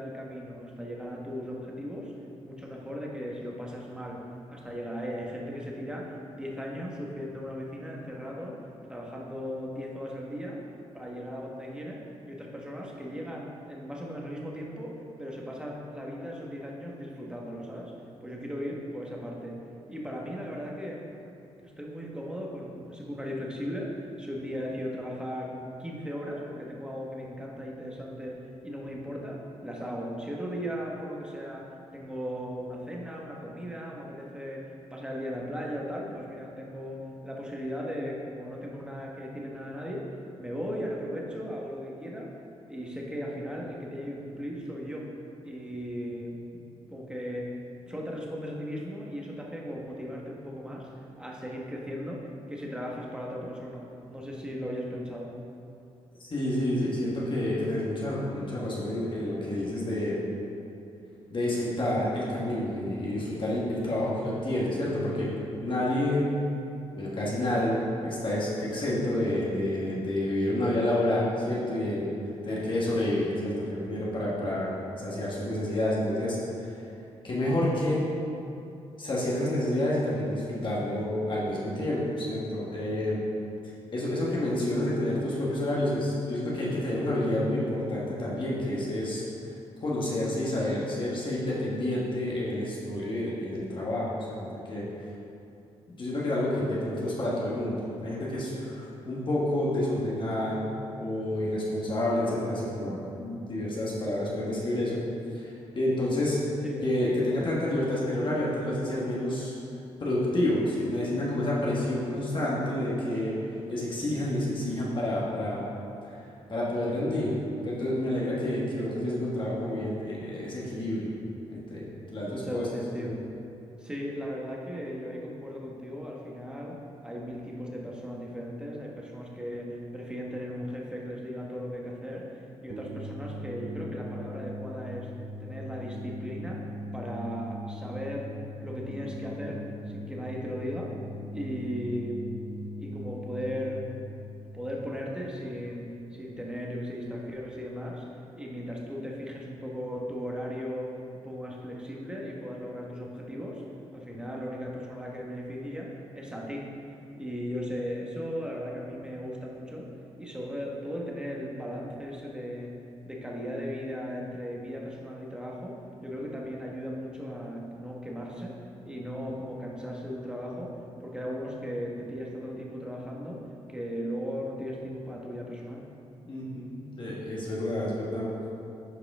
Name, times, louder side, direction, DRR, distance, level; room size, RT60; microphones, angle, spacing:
voice 1, 0.0-2.1 2.4-10.6 10.9-17.9 18.2-19.6 19.9-21.1 21.6-40.1 40.4-42.3 42.7-45.1 45.4-47.5 47.8-50.9 51.2-55.3 106.6-106.9 122.3-123.2 123.8-135.1 135.4-136.6 136.9-138.3 138.6-140.9 141.3-142.3 142.8-143.9 144.5-148.1 148.4-153.6 153.9-156.7 157.2-159.9 160.2-162.8 163.0-168.6 168.8-173.4 173.7-175.9, equal, 10° right, -2 dB, 1.4 m, -37 dB
voice 2, 56.2-60.2 61.3-65.3 65.6-66.3 67.0-72.1 72.4-74.7 75.0-76.8 77.2-78.0 79.0-83.2 83.9-89.2 89.8-94.4 94.7-94.8 96.0-105.0 105.3-106.4 106.8-109.5 110.0-113.3 113.7-115.6 116.0-116.2 116.5-117.4 117.6-121.1 121.5-122.7 123.0-123.1 176.2-178.3, left 1 dB, 45° left, -6 dB, 1.6 m, -29 dB
sound 1, 132.7-145.8, equal, 45° right, 0.8 m, -40 dB
10.5 x 4.9 x 3.7 m, 2.7 s
cardioid pair, 75°, 12 cm